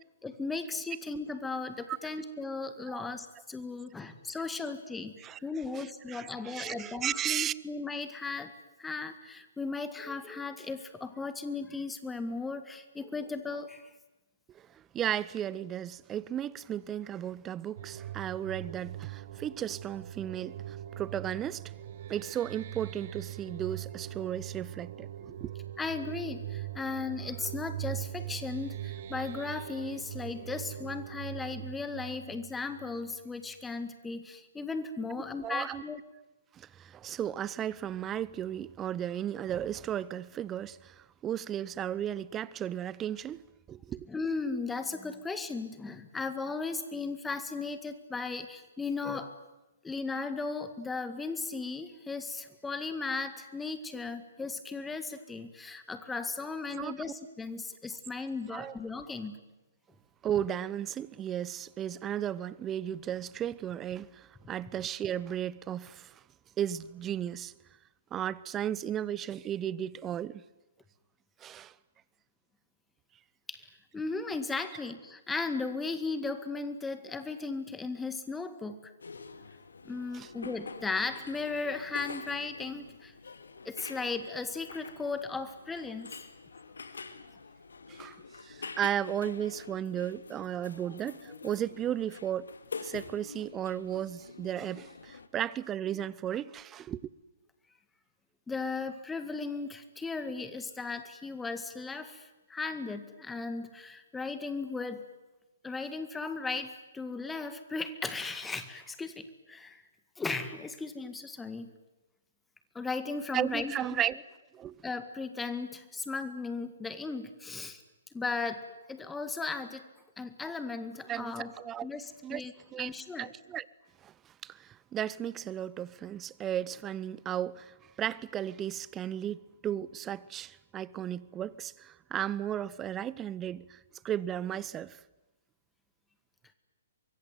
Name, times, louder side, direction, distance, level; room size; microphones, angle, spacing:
voice 1, 0.2-5.1 5.4-8.5 8.8-13.9 25.8-36.0 44.1-49.3 49.8-59.4 73.5-73.7 73.9-78.9 79.8-83.1 83.7-86.1 98.5-105.0 105.6-109.8 110.2-111.7 112.8-114.0 114.8-117.8 118.1-119.8 120.2-121.5 121.8-122.5 122.8-123.3, left 4 dB, 10° left, 1.9 m, -36 dB
voice 2, 5.7-7.5 14.5-21.7 22.1-25.5 35.4-35.8 36.5-44.1 56.8-56.9 58.5-58.7 60.2-66.2 66.6-67.5 68.1-70.4 71.4-71.7 80.1-80.3 87.9-88.2 88.4-92.5 92.8-97.0 113.3-114.1 114.5-114.8 121.1-121.9 122.2-122.4 122.7-122.9 123.2-123.7 124.0-124.1 124.4-133.8 134.0-135.0, right 10 dB, 20° right, 0.8 m, -35 dB
sound 1, 17.8-33.2, right 12 dB, 50° right, 1.2 m, -41 dB
sound 2, 79.0-95.3, left 4 dB, 75° left, 2.3 m, -46 dB
24.5 x 22.5 x 9.5 m
figure-of-eight pair, 125°, 0 cm